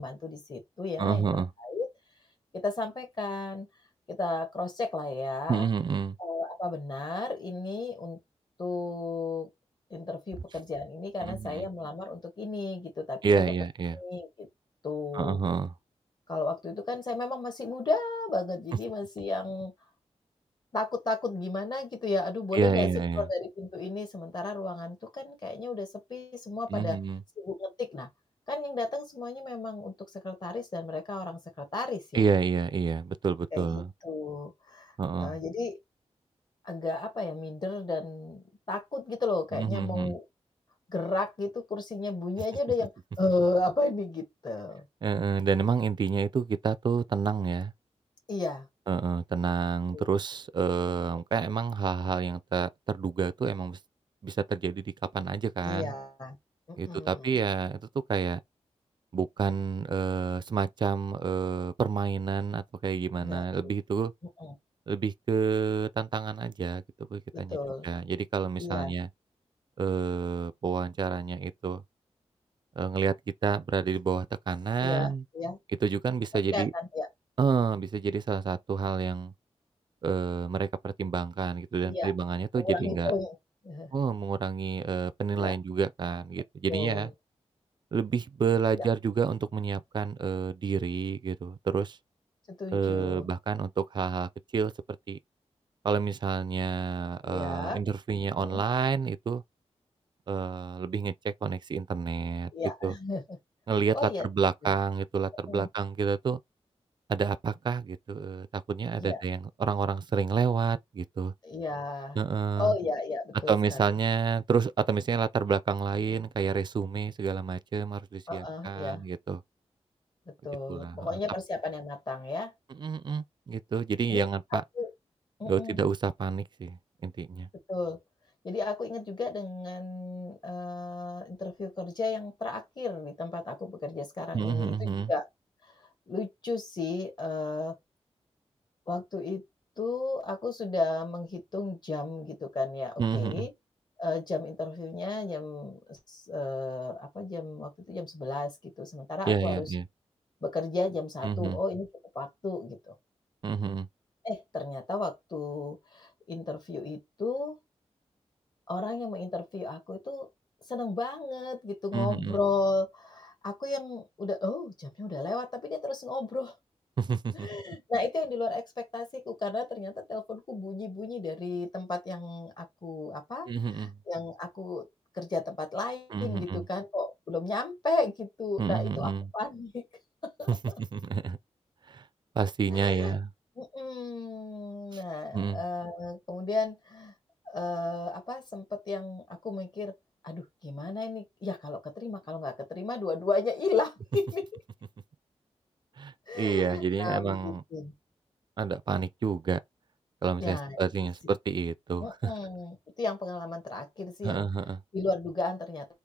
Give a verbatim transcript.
Bantu di situ ya, Heeh yang heeh. terkait, kita sampaikan, kita cross check-lah ya, Mhm mhm. eee, apa benar ini untuk interview pekerjaan ini karena Mhm saya mhm. melamar untuk ini gitu, tapi Iya saya iya dapat iya. ini, gitu. Heeh heeh. Kalau waktu itu kan saya memang masih muda banget, jadi masih yang takut-takut gimana gitu ya, "Aduh boleh Iya nggak iya sih keluar iya. dari pintu ini?" Sementara ruangan itu kan kayaknya udah sepi, semua pada Mhm mhm. sibuk ngetik. Nah, kan yang datang semuanya memang untuk sekretaris dan mereka orang sekretaris ya. Iya iya iya, betul Kayak betul. gitu. Heeh, Heeh. jadi agak apa ya, minder dan takut gitu loh, Mhm kayaknya mhm mau mhm. gerak gitu, kursinya bunyi aja udah yang, "Apa ini?" Gitu. Heeh, dan emang intinya itu kita tuh tenang ya. Iya. Heeh, tenang terus, eee, kan emang hal-hal yang tak terduga tuh emang bis bisa terjadi di kapan aja kan, Iya, gitu. Tapi mhm. ya itu tuh kayak bukan, eee, semacam, eee, permainan atau kayak gimana, Iya, lebih itu mhm. lebih ke tantangan aja gitu ke kitanya Betul, juga. Jadi kalau iya. misalnya, eee, pewawancaranya itu, eee, ngelihat kita berada di bawah Iya tekanan, iya. itu juga kan bisa Kan jadi kelihatan, ya. heeh, bisa jadi salah satu hal yang, eee, mereka pertimbangkan gitu dan Iya, pertimbangannya tuh jadi mengurangi nggak poin. heeh, mengurangi, eee, Iya. penilaian juga kan gitu. Jadinya ya Betul. lebih Iya. belajar juga untuk menyiapkan, eee, diri gitu, terus, eee, Setuju. bahkan untuk hal-hal kecil seperti kalau misalnya, eee, Iya, interviewnya mhm. online itu, eee, lebih ngecek koneksi internet Iya. gitu, ngelihat Oh iya, latar setuju. belakang gitu, latar Mhm. belakang kita tuh ada apakah gitu, eee, takutnya ada Iya. ada yang orang-orang sering lewat gitu. Iya. Oh, Heeh, iya iya, betul atau sekali. misalnya terus atau misalnya latar belakang lain kayak resume segala macem harus Heeh, disiapkan iya. gitu. Betul, Begitulah, heeh, pokoknya tap persiapan yang matang ya. Mhm mhm, gitu. Jadi Jadi jangan pa aku eee, mhm. tidak usah panik sih intinya. Betul. Jadi aku ingat juga dengan, eee, interview kerja yang terakhir di tempat aku bekerja sekarang Mhm ini, mhm itu mhm. juga lucu sih, eee, waktu itu aku sudah menghitung jam gitu kan ya, oke, Mhm mhm. eee, jam interviewnya jam s eee, apa, jam waktu itu jam sebelas gitu, sementara Iya aku iya harus iya. bekerja jam satu, Mhm. oh ini cukup waktu gitu. Mhm mhm. Eh, ternyata waktu interview itu orang yang menginterview aku itu seneng banget gitu Mhm mhm. ngobrol, aku yang udah, "Oh, jamnya udah lewat," tapi dia terus ngobrol. Nah, itu yang di luar ekspektasiku karena ternyata teleponku bunyi-bunyi dari tempat yang aku apa, Mhm mhm. yang aku kerja tempat lain Mhm gitu mhm. kan, kok belum nyampe gitu. Nah, Mhm itu aku mhm. panik. Pastinya ya. Mhm. Nah, Mhm. eee, kemudian, eee, apa, sempet yang aku mikir, "Aduh gimana ini? Ya kalau keterima, kalau nggak keterima dua-duanya ilang ini." Iya, jadinya Nah, emang begitu. agak panik juga kalau Ya, misalnya itu situasinya sih. seperti itu. Mhm, itu yang pengalaman terakhir sih yang Heeh heeh. di luar dugaan ternyata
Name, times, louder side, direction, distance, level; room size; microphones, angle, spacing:
voice 1, 0.0-1.3 1.6-1.9 2.6-3.7 4.1-5.7 6.2-8.2 8.6-9.5 9.9-13.5 13.9-14.5 14.8-15.4 16.3-19.7 20.7-22.9 23.2-27.0 27.4-28.1 28.5-32.3 33.5-34.9 35.2-35.8 36.6-40.2 40.9-42.9 43.2-44.9 48.3-48.7 49.9-50.2 55.6-56.4 56.7-57.4 63.2-63.7 64.4-64.5 67.3-67.9 68.6-68.9 74.8-75.6 76.5-77.1 81.8-82.1 82.5-83.3 83.6-83.9 85.3-85.5 86.7-87.1 88.8-88.9 92.5-93.3 97.2-97.8 98.4-98.6 102.5-103.2 103.9-104.3 104.6-104.7 105.5-105.7 109.0-109.2 111.4-112.2 112.6-113.9 118.3-119.0 120.4-122.5 124.1-124.9 125.4-125.8 127.7-128.0 128.4-135.2 136.1-137.8 138.9-139.4 139.8-143.5 144.0-149.7 150.4-151.9 152.1-152.9 154.2-157.6 158.7-160.3 160.7-166.5 167.3-174.9 175.1-179.9 180.2-180.5 182.7-183.2 183.6-187.1 187.4-189.9 190.2-194.5 196.3-197.9 200.4-200.9 202.0-204.5 204.9-205.9, left 3 dB, 40° left, 1.5 m, -33 dB
voice 2, 1.0-1.5 5.5-6.2 11.2-11.7 13.2-14.0 15.1-15.7 22.5-23.3 26.7-27.2 32.1-33.9 35.0-35.4 39.5-40.2 45.0-47.7 48.9-53.8 54.2-55.9 56.8-57.8 58.1-58.4 59.1-64.1 64.9-66.8 67.1-67.6 67.8-69.1 69.8-71.8 72.8-73.2 73.4-75.2 75.8-76.7 77.4-79.3 80.0-83.1 83.9-87.1 87.9-92.0 92.7-94.7 95.1-95.2 95.8-99.4 100.3-102.5 102.8-102.9 103.7-106.4 107.1-111.3 112.2-112.7 113.5-119.4 120.7-121.2 122.7-124.6 125.5-127.5 134.3-135.1 143.0-143.5 149.3-149.8 151.2-151.6 153.4-153.9 161.9-162.4 167.0-167.5 173.5-173.9 176.1-176.7 178.6-179.3 180.5-181.4 181.9-182.0 182.4-183.3 184.9-185.0 185.3-185.6 196.0-197.6 198.6-199.6 200.2-202.3 204.2-204.8, right 6 dB, 40° right, 0.3 m, -29 dB
3.6 x 2.4 x 3.3 m
wide cardioid pair, 120°, 11 cm